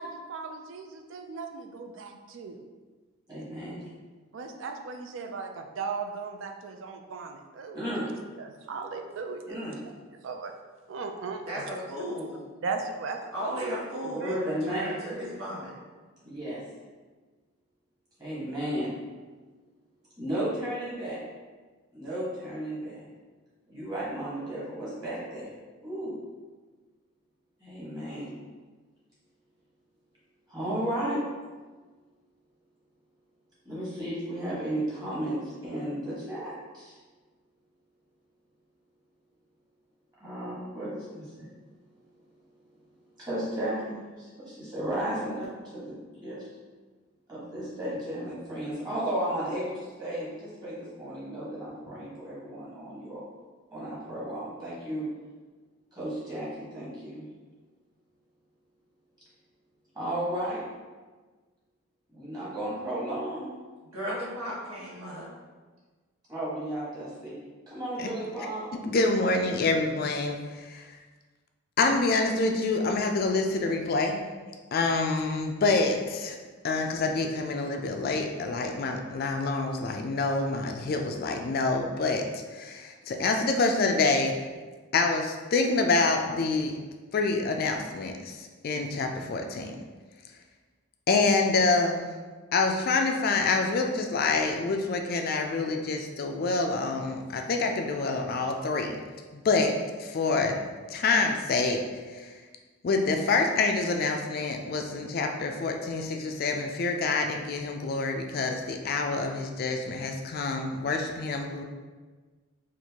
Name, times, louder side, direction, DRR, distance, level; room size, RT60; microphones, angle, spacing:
voice 1, 0.0-2.6 4.3-8.1 8.4-10.5 10.9-11.6 12.6-14.4, right 4 dB, 60° right, 4 dB, 0.4 m, -37 dB
voice 2, 3.3-3.8 7.7-8.1 9.5-9.7 14.0-15.0 16.2-16.6 18.2-18.9 20.2-21.2 21.9-23.0 23.7-25.5 25.8-26.1 27.6-28.3 30.5-31.2 33.6-37.0 40.2-41.5 43.2-46.4 47.3-53.2 53.7-55.1 55.9-57.2 59.9-60.6 62.1-63.5 66.3-67.3 67.7-68.7, right 1 dB, 20° right, -9 dB, 1.3 m, -34 dB
voice 3, 11.5-12.4 13.3-15.7 63.9-65.2, equal, 85° right, -7 dB, 1.3 m, -35 dB
voice 4, 68.8-70.9 71.8-74.2 74.7-76.4 76.6-84.4 84.9-86.8 87.1-89.8 91.1-92.1 92.5-99.0 99.3-100.6 100.9-101.8 102.1-102.3 102.8-111.6, left 3 dB, 45° left, 4 dB, 0.3 m, -27 dB
4.4 x 2.4 x 2.8 m, 1.4 s
head